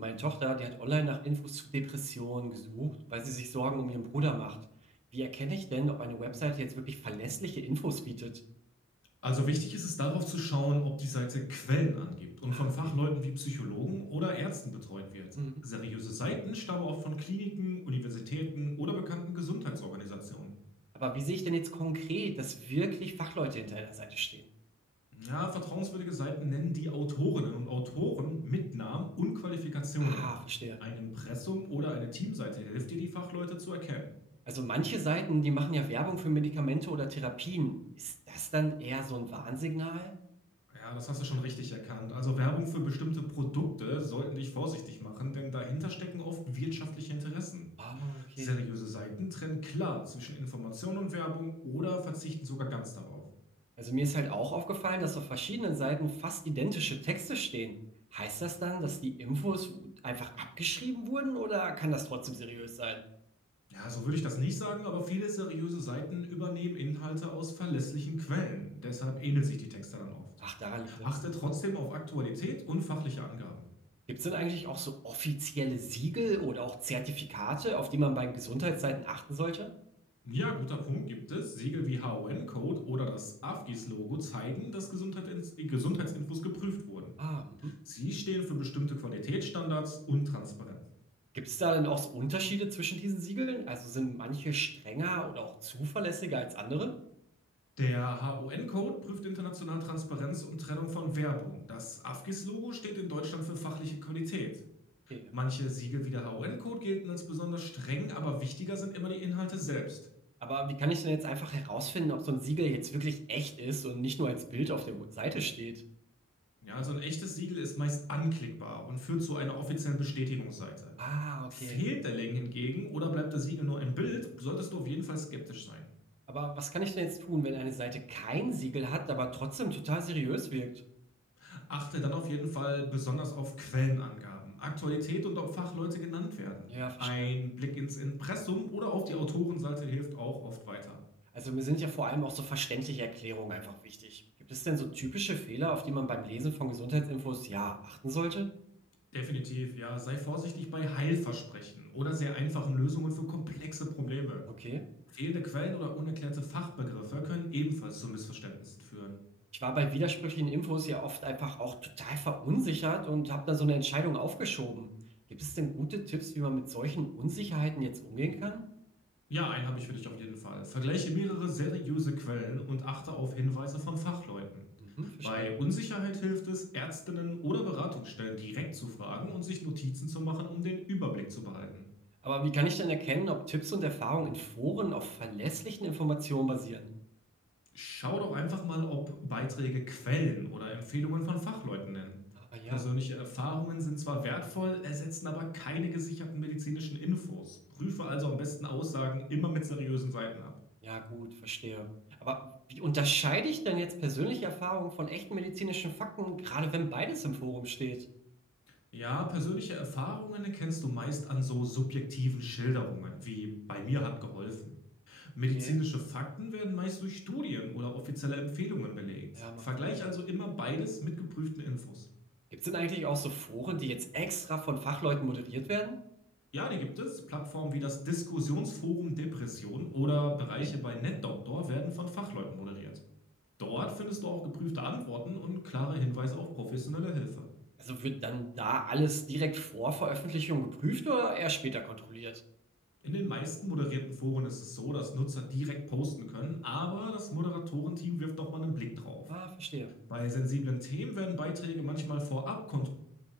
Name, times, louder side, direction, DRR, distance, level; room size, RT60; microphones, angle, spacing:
voice 1, 0.0-4.6 5.1-8.3 12.5-12.7 15.3-15.6 20.9-24.5 30.0-30.8 34.5-40.1 47.8-48.5 53.8-57.7 58.1-63.0 70.4-71.1 74.2-79.7 87.2-87.7 91.3-96.9 105.1-105.3 110.4-115.7 121.0-121.8 126.3-130.7 136.7-137.3 141.3-144.2 144.5-148.5 154.6-154.8 159.6-164.9 165.4-168.6 174.8-175.5 182.2-186.9 192.4-192.8 200.8-201.9 202.2-208.0 215.5-215.8 219.3-219.9 222.6-226.0 230.6-230.7 237.8-242.3 249.3-249.9, right 2 dB, 30° right, 8 dB, 0.6 m, -34 dB
voice 2, 9.2-15.3 15.6-20.5 25.1-30.3 30.8-34.1 40.7-47.7 48.0-53.2 63.7-70.3 70.8-73.7 80.2-87.1 87.6-90.8 97.8-104.6 105.1-110.0 116.6-120.9 121.5-125.9 131.4-136.7 137.0-141.0 149.1-154.4 155.1-159.2 169.3-174.7 175.0-181.8 187.7-192.2 192.7-200.5 208.9-214.8 215.1-219.3 219.6-222.1 226.5-233.0 233.6-237.5 243.0-249.3 250.1-252.9, left 1 dB, 75° left, 3 dB, 1.3 m, -35 dB
8.2 x 4.6 x 4.2 m, 0.71 s
head